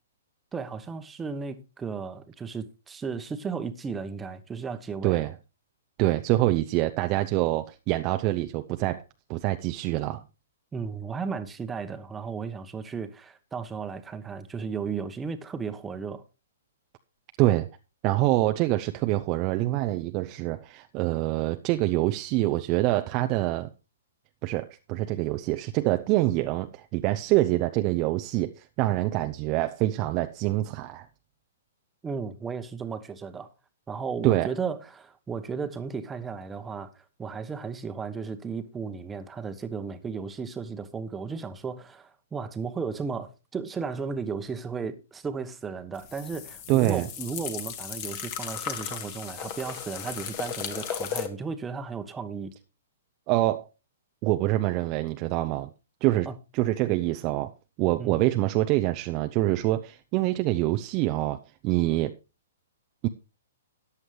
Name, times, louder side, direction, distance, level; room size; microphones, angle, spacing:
voice 1, 0.5-5.3 10.7-16.2 32.0-33.5 33.9-52.5 56.3-56.4 58.0-58.2, right 5 dB, 15° right, 1.2 m, -35 dB
voice 2, 6.0-9.0 9.3-10.2 17.4-17.7 18.0-23.7 24.4-28.5 28.8-31.1 34.2-34.5 46.7-47.1 53.3-53.7 54.2-55.7 56.0-56.3 56.5-57.5 57.8-61.4 61.6-62.1 63.0-63.1, right 17 dB, 35° right, 0.6 m, -25 dB
sound 1, 45.9-51.3, left 9 dB, 40° left, 1.9 m, -36 dB
14.0 x 9.8 x 3.3 m
figure-of-eight pair, 120°, 0 cm